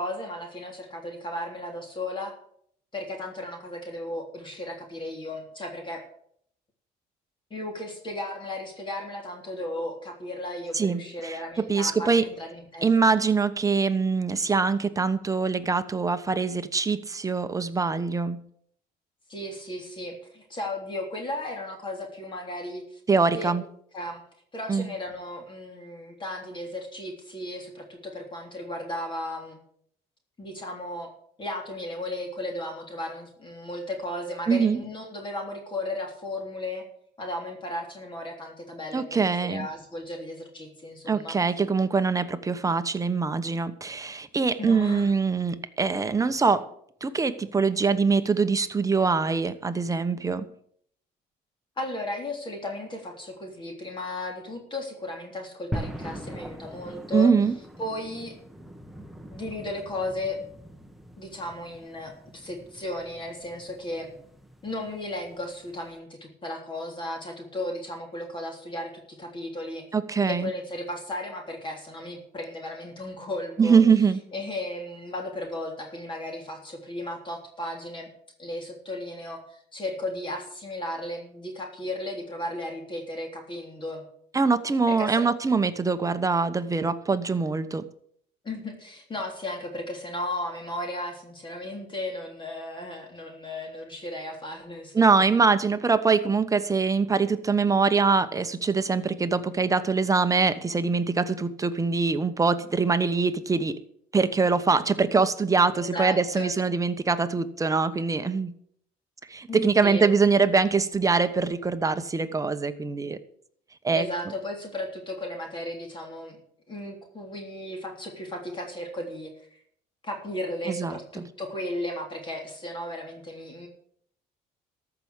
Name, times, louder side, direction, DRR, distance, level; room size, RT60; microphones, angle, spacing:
voice 1, 0.0-2.3 2.9-6.0 7.5-13.2 19.3-23.0 23.3-23.5 23.9-24.2 24.5-29.6 30.4-31.1 31.4-36.8 37.2-41.4 44.6-45.1 51.8-57.3 57.8-58.4 59.3-60.4 61.2-64.1 64.6-69.8 70.3-73.8 74.3-78.1 78.4-84.0 84.9-85.3 88.4-95.3 105.7-106.5 109.5-110.1 113.9-116.4 116.7-119.6 120.0-123.7, left 1 dB, 30° left, 2 dB, 3.4 m, -35 dB
voice 2, 10.7-11.4 11.7-12.2 12.8-18.4 23.1-23.6 24.7-24.9 34.5-34.8 38.9-39.7 41.1-46.7 47.0-50.4 57.1-57.5 69.9-70.5 73.6-74.2 84.3-87.8 94.9-103.8 104.1-108.5 109.3-113.2 113.8-114.1 120.7-121.0, right 4 dB, 20° right, 10 dB, 1.0 m, -23 dB
sound 1, 55.7-66.0, equal, ahead, 1.2 m, -42 dB
14.0 x 5.9 x 8.3 m, 0.65 s
cardioid pair, 110°, 17 cm